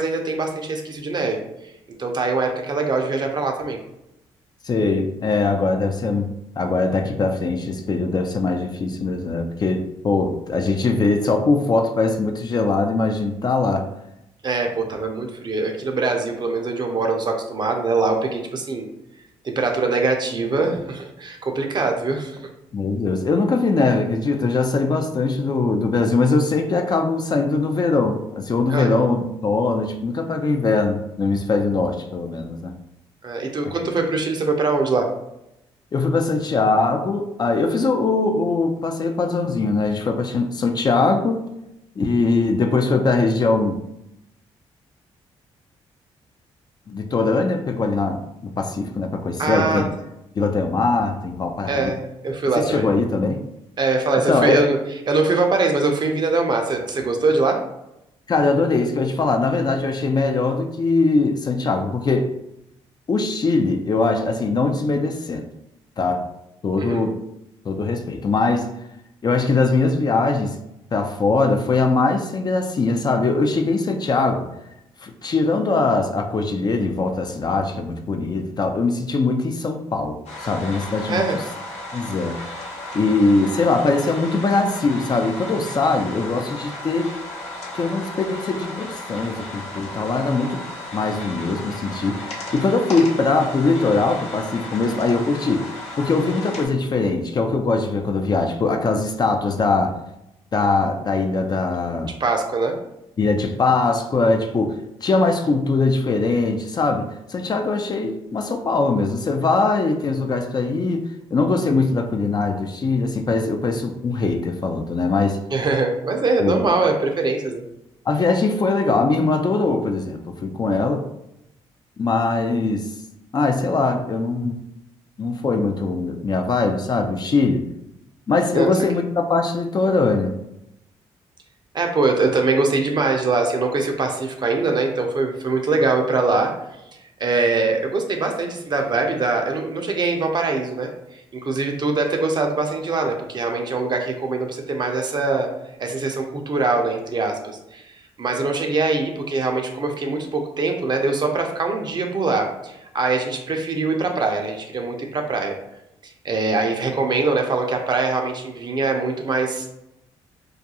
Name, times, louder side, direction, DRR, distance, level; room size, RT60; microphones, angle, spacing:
voice 1, 0.0-1.7 2.0-3.8 14.4-18.9 19.4-22.4 28.7-29.0 33.2-35.1 49.4-49.8 51.7-52.9 53.8-54.8 55.1-57.6 66.8-67.0 81.1-81.4 102.2-102.8 115.5-117.6 128.5-128.7 131.7-136.5 137.2-145.5 145.8-155.6 156.0-159.7, right 3 dB, 40° right, 3 dB, 0.5 m, -22 dB
voice 2, 4.6-6.3 6.6-13.8 22.7-32.7 35.9-41.4 42.0-43.8 46.9-48.2 48.6-49.9 50.4-51.9 52.6-53.4 54.3-54.6 58.3-62.3 63.1-65.5 66.0-66.2 66.6-67.2 67.7-68.7 69.2-70.6 70.9-74.5 75.0-81.2 81.9-82.4 82.9-87.2 87.7-90.6 90.9-95.7 96.0-100.0 100.5-102.1 103.2-115.4 116.4-116.7 118.1-121.0 122.0-122.9 123.3-124.6 125.2-127.7 128.3-130.3, left 3 dB, 35° left, 4 dB, 0.4 m, -21 dB
sound 1, 80.3-96.7, left 1 dB, 70° left, 0.7 m, -34 dB
2.4 x 2.2 x 2.8 m, 0.86 s
supercardioid pair, 60°, 11 cm